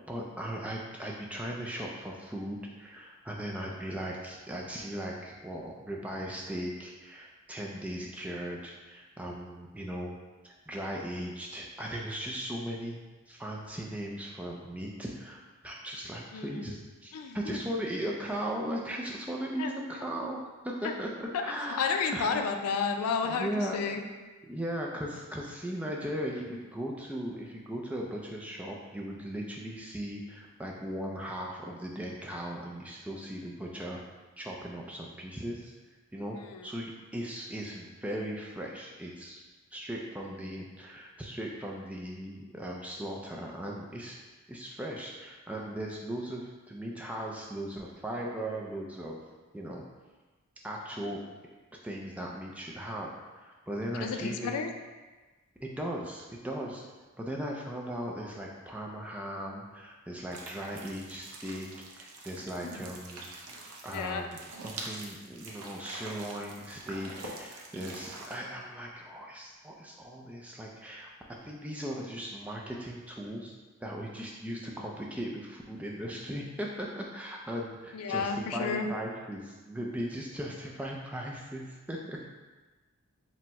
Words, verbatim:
But I, I'd, I'd be trying to shop for food, and then I'd be like, I'd see like, well, ribeye steak, ten days cured, um, you know, dry aged, and then there's just so many fancy names for meat. I'm just like, please, I just want to eat a cow. Like, I just want to eat a cow. I never even thought about that. Wow, how Yeah, interesting. yeah, cause, cause see, Nigeria, you could go to if you go to a butcher's shop, you would literally see like one half of the dead cow, and you still see the butcher chopping up some pieces, you know. Mm. So it's it's very fresh. It's straight from the straight from the um, slaughter, and it's it's fresh. And there's loads of the meat has loads of fiber, loads of you know actual things that meat should have. But then I Does it taste came in, better? it does, it does. But then I found out there's like Parma ham, there's like dry aged steak, there's like um Yeah. um something, you know, sirloin steak. There's I, I'm like, oh, is, what is all this? Like, I think these are just marketing tools that we just use to complicate the food industry and Yeah, for justify sure. prices. They they just justify prices.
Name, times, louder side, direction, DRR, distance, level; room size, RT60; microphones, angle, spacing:
voice 1, 0.1-10.1 10.4-13.0 13.3-22.4 23.2-23.8 24.4-34.0 34.4-35.7 36.1-39.4 39.7-44.2 44.5-49.2 49.5-49.8 50.6-51.2 51.8-54.7 55.6-56.8 57.2-63.3 63.8-73.5 73.8-82.2, equal, 5° right, -2 dB, 0.3 m, -38 dB
voice 2, 16.3-16.7 17.1-17.6 19.6-19.7 21.8-24.0 36.5-36.6 53.9-54.7 62.6-62.8 63.9-64.2 77.9-78.9, left 5 dB, 85° left, 5 dB, 0.4 m, -31 dB
sound 1, 60.3-68.4, right 2 dB, 90° right, 0.6 m, -45 dB
4.3 x 2.1 x 4.1 m, 1.3 s
head